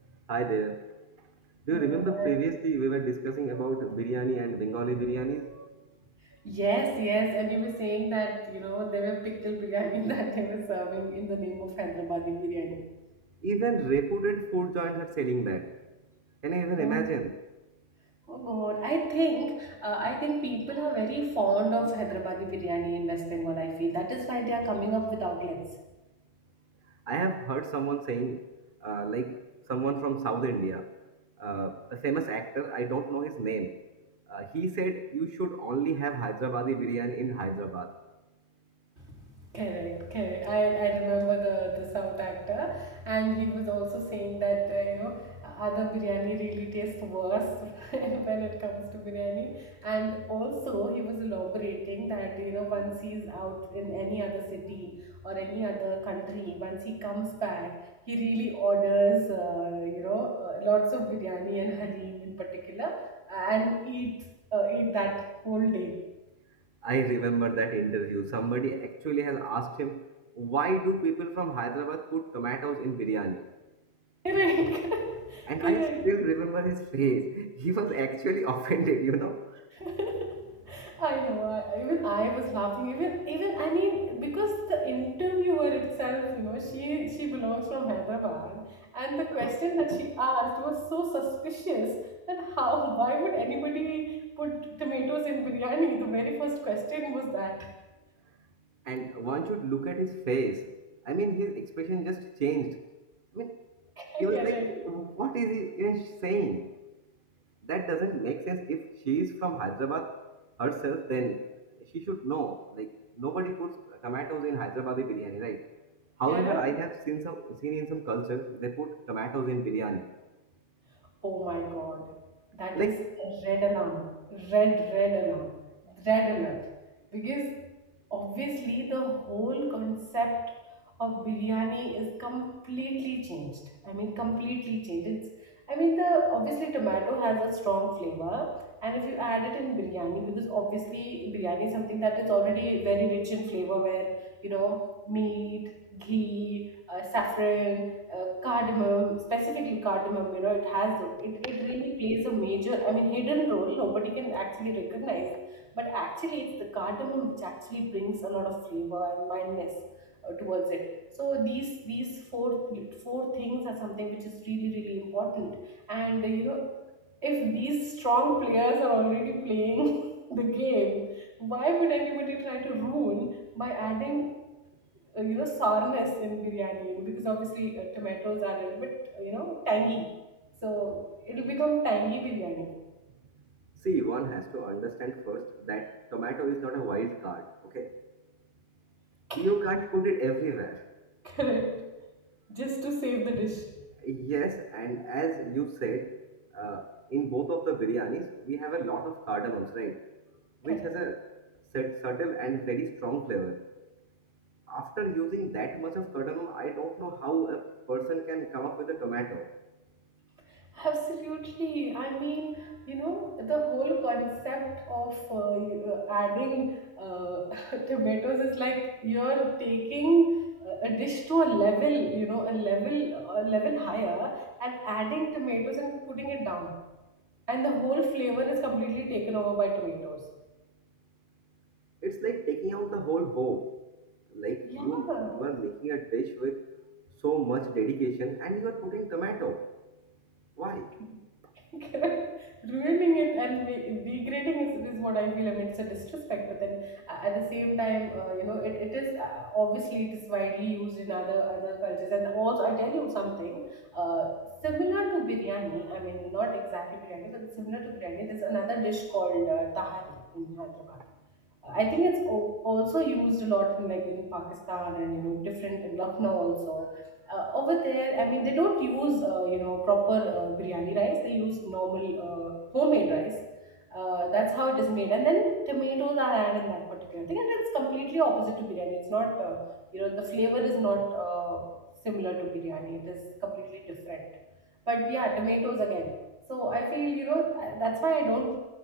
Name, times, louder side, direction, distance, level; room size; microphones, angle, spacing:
voice 1, 0.3-0.8 1.7-5.7 13.4-15.7 16.4-17.3 27.1-28.5 28.8-29.4 29.7-30.9 31.4-33.8 34.3-37.9 66.8-70.1 70.4-73.5 75.5-79.6 89.3-89.5 89.9-90.0 98.8-100.8 101.0-102.8 103.3-103.6 104.2-106.8 107.6-110.2 110.6-111.5 111.8-112.9 113.2-115.7 116.2-120.1 122.7-123.0 183.8-187.9 189.3-190.9 194.0-196.2 196.5-200.0 200.6-201.3 201.7-203.6 204.7-209.5 232.0-233.7 234.3-236.6 237.2-239.7 240.6-241.0, right 4 dB, 55° right, 1.3 m, -30 dB
voice 2, 1.7-2.4 6.4-12.8 16.8-17.1 18.3-25.7 39.1-39.2 39.5-57.7 58.1-63.0 63.3-64.2 64.5-66.0 74.2-76.1 79.8-92.0 92.3-97.7 104.0-104.7 116.3-116.7 121.2-122.1 122.5-122.9 123.2-125.6 125.8-126.7 127.1-127.6 128.1-130.5 131.0-135.2 135.7-144.2 144.4-145.6 145.9-159.7 160.2-160.9 161.2-165.6 165.9-166.7 167.2-174.3 175.1-180.1 180.6-182.7 189.3-189.4 191.2-191.8 192.5-193.7 200.7-200.9 210.7-226.8 227.5-230.2 234.7-235.4 241.0-241.2 241.7-254.4 254.6-261.0 261.6-267.0 267.3-273.3 273.9-279.6 279.9-281.7 282.0-284.3 284.9-286.2 286.5-288.6, right 2 dB, 85° right, 4.7 m, -30 dB
28.0 x 18.0 x 7.9 m
omnidirectional pair, 1.1 m